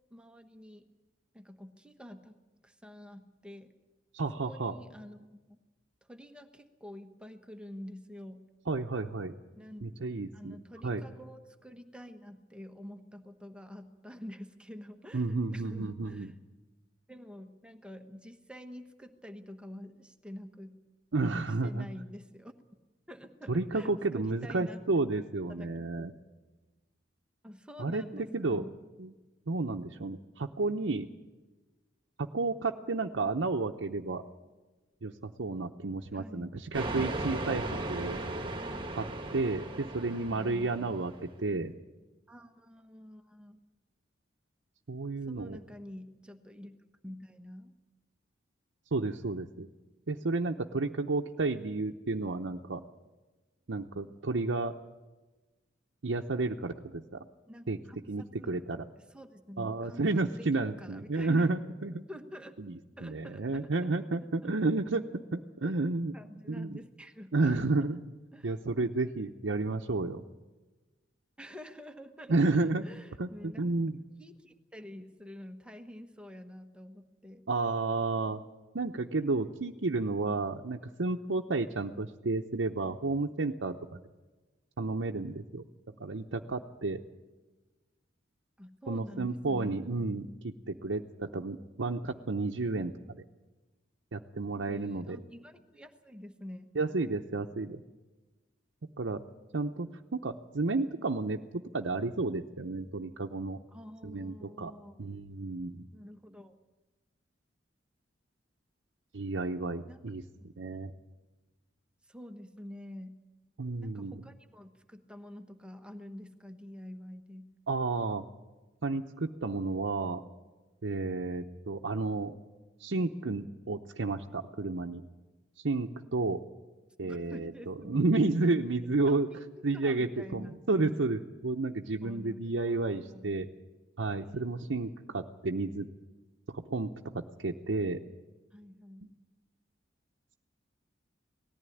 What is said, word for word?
周りになんかこう木がたくさんあって、はそこはは。にあの鳥が結構いっぱい来るんですよ。はいはいはい。なんめっちゃいいですね。あの鳥はい。かごを作りたいなって思ったことがあったんですけど、うんうんうんうんうんうん。でもなんか実際に作ったりとかはしてなく、してないんですよ。鳥かごけど作り難たいなってしそうですよね。思っただけ。あ、そうあれってなんですか。けど、どうなんでしょうね。箱に、箱を買ってなんか穴を開ければ良さそうな気もします。なんはい。か四角い小さい箱を買って、で、それに丸い穴を開けて、ああ、そういうそののを、中にちょっと入れとくみたいな。そうです、そうです。え、それなんか鳥かごを置きたい理由っていうのはなんか、なんか鳥が癒されるからってことですか？なんか定期的に来てく観察、れたら。そうですね、ああ、そういうの好き観察できるからなんですね。みたいないいっすね。感じなんですけど。いや、それぜひやりましょうよ。ね、なんか木切ったりするの大変そうやなと思って。ああ、なんかけど、木切るのは、なんか寸法さえちゃんと指定すれば、ホームセンターとかで頼めるんですよ。だから板買って、あ、このそうなんですね。寸法に、うん、切ってくれって言ったら多分、ワンカットにじゅうえんとかでやってもらえるのえー、あ、で、意外と安いですね。安いです、安いです。だから、ちゃんと、なんか図面とかもネットとかでありそうですよね。鳥かごのあ図面とか。うあ、ん。なるほど。ディーアイワイ、いなんか、いっすね。そうですね。うなんかん。他にも作ったものとかあるんですか？ ディーアイワイ で。ああ、他に作ったものは、えーっと、あの、シンクをつけました、車に。シンクと、すごいえーっと、ですね。水、水キャンをピングカー吸い上げてと、みたいな。そうです、そうです。こうなんか自分で そうなん ディーアイワイ しだ。て、はい、それもシンク買って水とかポンプとかつけて、はいはい。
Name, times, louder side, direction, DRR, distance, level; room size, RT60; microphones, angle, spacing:
voice 1, 0.1-0.9 1.3-2.3 2.6-3.7 4.4-5.2 5.5-5.6 6.1-8.4 9.6-9.8 10.3-16.3 17.1-20.8 21.6-22.5 23.1-24.8 25.5-25.9 27.4-28.8 36.1-36.5 40.1-40.9 42.3-43.6 45.3-46.7 47.0-47.7 57.5-58.6 59.1-61.5 62.1-62.7 63.0-63.9 64.4-64.5 65.6-65.7 66.1-67.9 68.3-68.5 71.4-73.6 74.2-77.4 88.6-89.8 94.7-96.7 103.7-105.0 105.9-106.6 109.9-110.0 110.3-110.4 112.0-113.2 113.8-117.5 127.0-128.0 129.0-129.4 129.7-130.6 132.0-133.4 134.1-135.2 138.5-139.1, equal, 5° right, 6 dB, 1.1 m, -48 dB
voice 2, 4.1-4.7 8.7-9.3 9.8-10.6 10.8-11.0 15.1-16.3 21.1-21.9 23.5-26.1 27.8-28.7 29.0-29.1 29.5-31.1 32.2-34.2 35.0-38.2 39.0-39.1 39.3-41.7 44.9-45.6 48.9-49.7 50.1-52.8 53.7-54.7 56.0-57.2 57.7-57.8 58.1-58.9 59.6-62.0 62.6-62.7 63.0-66.1 66.5-66.8 67.3-68.0 68.4-70.2 72.3-72.8 73.2-74.0 77.5-78.4 78.7-84.0 84.8-85.6 86.0-87.0 88.9-92.9 94.1-95.2 96.8-97.8 99.0-99.2 99.5-103.6 104.0-104.7 105.0-105.8 109.1-110.2 110.6-110.9 113.6-114.2 117.7-118.2 118.8-120.2 120.8-122.3 122.8-125.0 125.6-126.4 127.0-129.3 129.6-133.5 134.0-135.9 136.5-138.0, right 3 dB, 80° right, 2 dB, 0.8 m, -31 dB
sound 1, 36.7-41.2, right 2 dB, 25° right, 1.6 m, -37 dB
19.0 x 14.5 x 9.9 m, 1.2 s
head